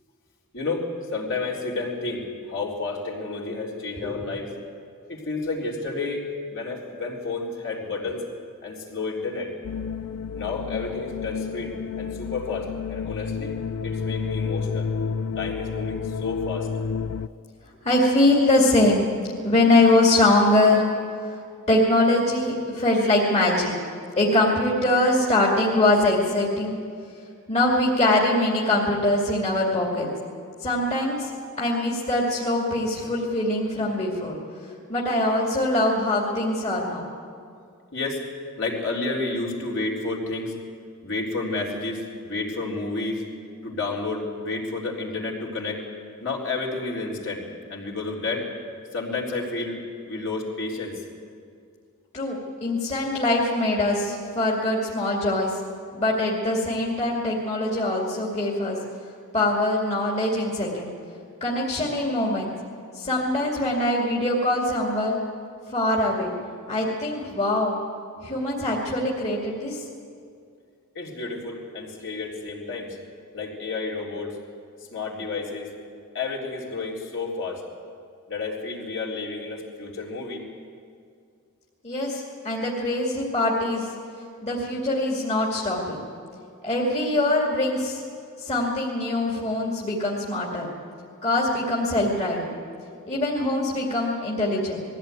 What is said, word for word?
You know, sometimes I sit and think how fast technology has changed our lives. It feels like yesterday when I, when phones had buttons and slow internet. Now everything is touchscreen and super fast, and honestly, it's making me emotional. Time is moving so fast. I feel the same. When I was younger, technology felt like magic. A computer starting was exciting. Now we carry mini computers in our pockets. Sometimes I miss that slow, peaceful feeling from before. But I also love how things are now. Yes, like earlier we used to wait for things, wait for messages, wait for movies to download, wait for the internet to connect. Now everything is instant, and because of that, sometimes I feel we lost patience. True, instant life made us forget small joys, but at the same time, technology also gave us power, knowledge in seconds, connection in moments. Sometimes, when I video call someone far away, I think, wow, humans actually created this. It's beautiful and scary at the same times, like A I robots, smart devices. Everything is growing so fast that I feel we are living in a future movie. Yes, and the crazy part is the future is not stopping. Every year brings something new. Phones become smarter, cars become self driving, even homes become intelligent.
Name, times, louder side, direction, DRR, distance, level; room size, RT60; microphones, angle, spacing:
voice 1, 0.5-4.5 5.1-8.2 8.6-9.5 10.3-13.6 13.8-14.9 15.4-16.7 37.9-38.2 38.6-40.6 41.0-43.2 43.6-45.9 46.2-47.4 47.7-48.5 48.9-49.8 50.1-51.0 71.0-73.0 73.3-74.3 74.9-75.7 76.1-77.6 78.3-80.5, left 3 dB, 60° left, -3 dB, 3.9 m, -31 dB
sound 1, 9.6-17.3, left 6 dB, 85° left, 0.5 m, -30 dB
voice 2, 17.8-19.1 19.4-20.8 21.7-23.7 24.2-26.8 27.5-30.1 30.6-34.4 34.9-37.1 52.1-55.5 55.9-58.8 59.3-60.9 61.4-62.5 62.9-65.2 65.7-66.3 66.7-67.8 68.2-69.8 81.8-83.9 84.4-86.0 86.6-88.0 88.4-90.7 91.2-92.5 93.0-94.8, left 1 dB, 30° left, -3 dB, 2.6 m, -23 dB
21.0 x 15.5 x 9.3 m, 2.3 s
head